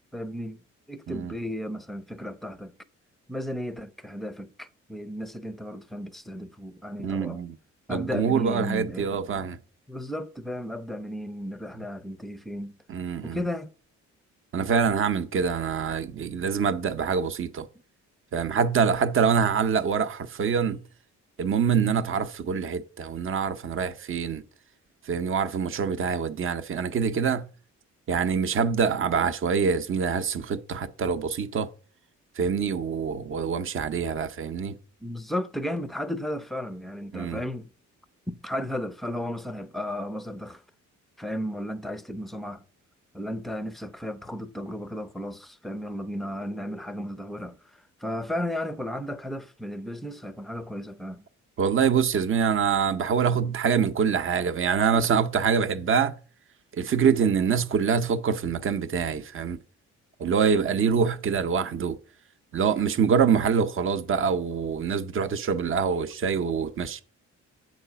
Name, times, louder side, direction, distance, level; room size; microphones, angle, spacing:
voice 1, 0.1-2.7 3.3-7.4 7.9-9.5 9.9-12.8 13.2-13.7 35.0-37.7 38.3-40.6 41.2-42.6 43.1-51.3, left 1 dB, ahead, 0.5 m, -34 dB
voice 2, 7.0-7.6 7.9-9.6 12.9-13.4 14.5-17.7 18.3-20.8 21.4-24.4 25.1-27.5 28.1-31.7 32.4-34.8 37.1-37.4 51.6-56.1 56.7-59.6 60.2-62.0 62.5-67.0, right 6 dB, 45° right, 0.7 m, -25 dB
7.9 x 4.1 x 5.6 m
cardioid pair, 90°, 30 cm